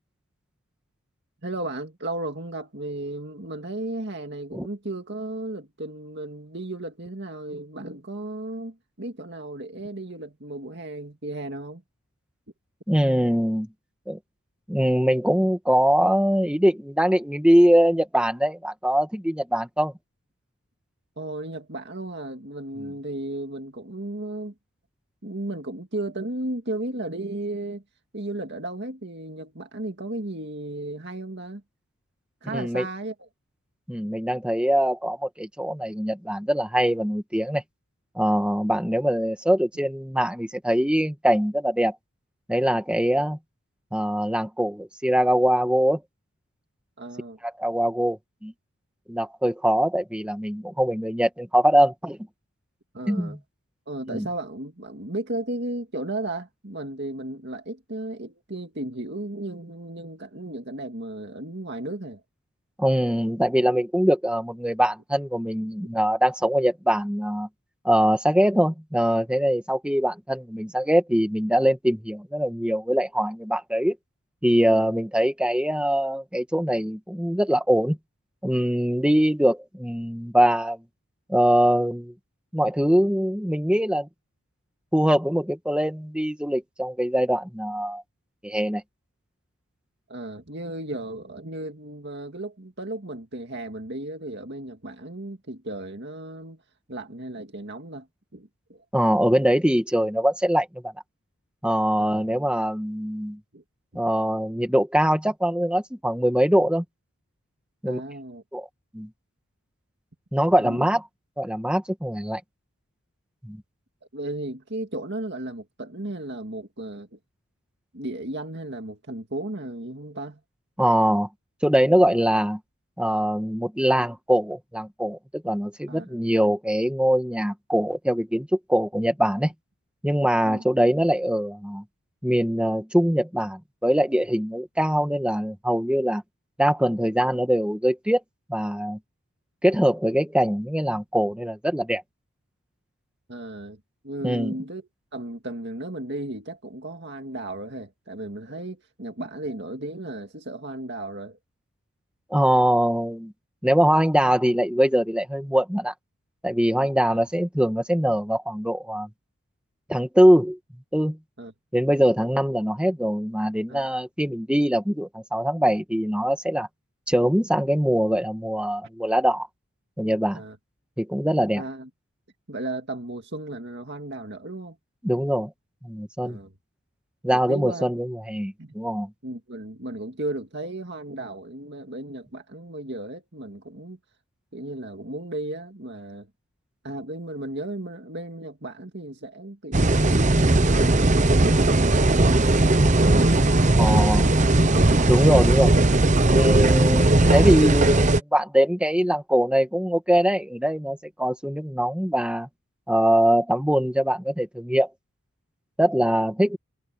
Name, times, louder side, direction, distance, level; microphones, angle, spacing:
voice 1, 1.4-11.8 21.2-24.5 25.2-27.8 28.1-31.6 32.4-33.3 47.0-47.4 52.9-53.4 53.9-62.2 90.1-96.6 96.9-98.1 98.3-98.8 102.0-102.2 103.5-103.6 107.9-108.4 110.6-110.9 114.1-117.2 117.9-120.4 125.9-126.2 130.4-130.6 143.3-144.8 145.1-151.4 157.1-157.2 161.4-161.5 163.7-164.0 170.3-170.6 171.6-171.9 172.5-174.8 176.2-176.5 177.3-177.9 178.6-178.7 179.2-184.0 184.5-186.3 186.8-192.7 193.1-194.6, right 2 dB, 50° right, 2.2 m, -35 dB
voice 2, 12.9-13.7 14.1-14.2 14.7-19.9 32.5-32.8 33.9-37.6 38.2-42.0 42.5-43.4 43.9-46.0 47.6-48.5 49.1-52.2 53.1-53.4 54.1-54.3 62.8-67.5 67.8-74.0 74.4-78.0 78.4-80.8 81.3-82.1 82.5-84.1 84.9-88.0 88.4-88.8 98.9-100.8 101.6-103.4 103.9-106.8 107.8-108.0 108.5-108.7 108.9-109.1 110.3-111.0 111.4-112.4 113.4-113.6 120.8-121.3 121.6-122.6 123.0-129.5 130.0-131.8 132.2-136.2 136.6-138.2 138.5-139.0 139.6-142.0 144.2-144.5 152.3-153.3 153.6-155.9 156.4-159.1 159.9-160.6 160.9-161.2 161.7-166.7 167.1-169.5 170.0-170.4 171.0-171.6 175.0-175.5 175.8-176.4 177.2-179.1 193.8-194.3 195.1-195.7 196.3-202.5 202.9-204.9 205.8-206.6, equal, 5° right, 1.9 m, -22 dB
sound 1, 189.7-198.2, right 2 dB, 35° right, 0.9 m, -18 dB
head